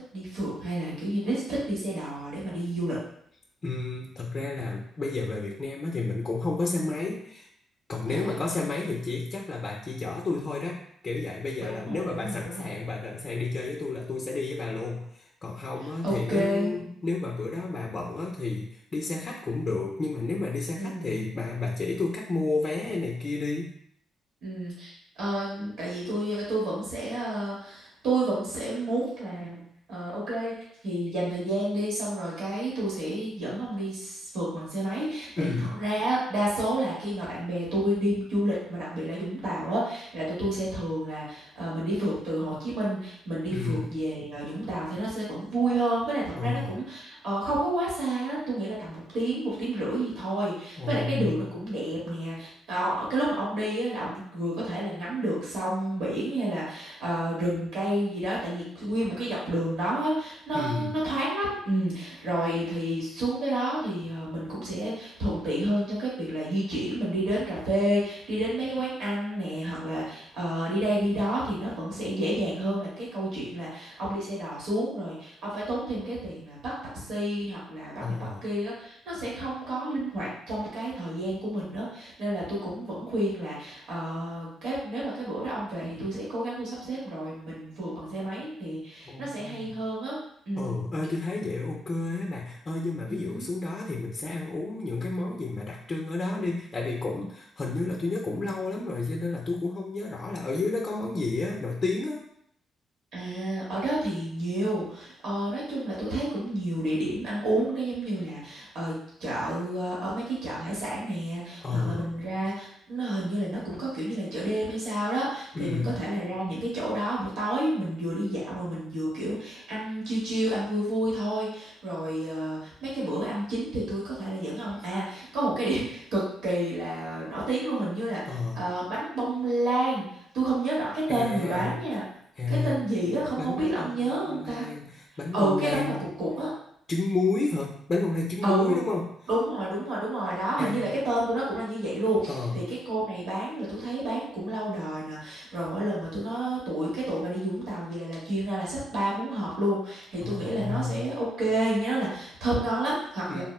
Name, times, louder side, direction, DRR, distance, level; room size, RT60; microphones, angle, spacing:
voice 1, 0.1-3.0 8.1-8.4 11.6-12.7 16.0-16.8 20.8-21.2 24.4-29.6 29.9-30.5 30.8-35.5 35.8-90.2 90.5-90.8 93.1-93.5 103.1-130.0 130.3-132.0 132.5-134.7 135.3-136.5 138.4-138.8 139.3-153.4, right 1 dB, 75° right, -6 dB, 1.1 m, -30 dB
voice 2, 3.6-7.5 7.9-23.7 35.4-35.8 43.5-43.9 46.3-46.8 50.8-51.5 60.5-61.0 78.0-78.5 89.1-89.8 90.6-102.2 111.6-112.1 115.5-116.0 128.3-128.6 131.1-131.8 132.4-132.8 133.4-136.0 136.9-139.1 140.6-140.9 142.3-142.6 150.2-151.1 153.3-153.4, left 3 dB, 35° left, -1 dB, 0.4 m, -31 dB
3.5 x 2.1 x 2.3 m, 0.69 s
cardioid pair, 90°, 0 cm